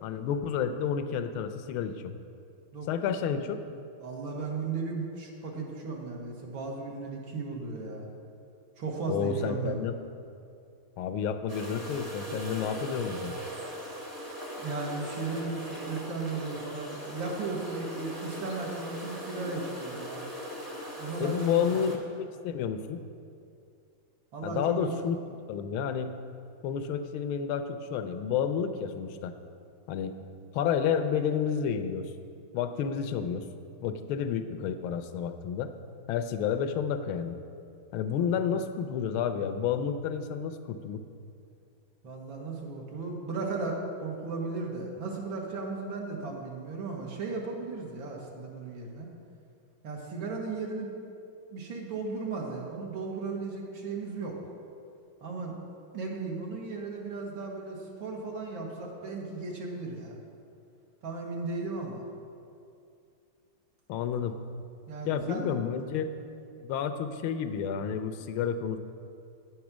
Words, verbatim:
Hani dokuz adet ile on iki adet arası sigara içiyorum. Dokuz. Sen kaç tane içiyorsun? Vallahi ben günde bir buçuk paket içiyorum neredeyse. Bazı günler iki oluyor ya. Çok fazla Oo, sen kendin. Abi yapma gözünü seveyim. Sen kendini ne yapıyorsun? Yani şimdi yapıyorsun. Sen bağımlılık yapmak istemiyor musun? Ya daha doğrusu şunu tutalım ya. Hani konuşmak istediğim benim daha çok şu an ya. Bağımlılık ya sonuçta. Hani parayla bedenimizi zehirliyoruz. Vaktimizi çalıyoruz. Vakitte de büyük bir kayıp var aslında baktığımda. Her sigara beş on dakika yani. Hani bundan nasıl kurtulacağız abi ya? Bağımlılıktan insan nasıl kurtulur? Vallahi nasıl kurtulur? Bırakarak kurtulabilir de. Nasıl bırakacağımızı ben de tam bilmiyorum ama şey yapabiliriz ya aslında bunun yerine. Yani sigaranın yerine bir şey doldurmaz yani. Onu doldurabilecek bir şeyimiz yok. Ama ne bileyim bunun yerine biraz daha böyle spor falan yapsak belki geçebilir ya. Tam emin değilim ama. Anladım. Yani ya sen... bilmiyorum bence daha çok şey gibi ya hani bu sigara konusu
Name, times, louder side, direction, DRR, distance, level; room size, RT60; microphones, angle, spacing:
voice 1, 0.0-2.1 2.9-3.6 9.1-9.9 11.0-13.3 21.2-23.0 24.4-25.2 25.5-26.1 26.6-29.3 29.9-30.1 30.5-32.1 32.5-33.5 33.8-35.7 36.1-37.4 37.9-41.0 63.9-64.3 65.0-66.1 66.6-68.8, left 7 dB, 85° left, 9 dB, 1.5 m, -30 dB
voice 2, 2.7-3.0 4.0-8.1 8.8-9.8 14.6-20.2 21.0-21.7 24.3-24.9 38.2-38.3 42.0-49.1 49.8-50.9 51.5-54.4 55.2-55.6 55.9-60.2 61.0-62.0 64.9-65.4, right 3 dB, 70° right, 0 dB, 2.1 m, -36 dB
sound 1, 11.5-22.0, equal, 15° right, 0.8 m, -40 dB
9.4 x 7.4 x 6.0 m, 2.5 s
omnidirectional pair, 2.2 m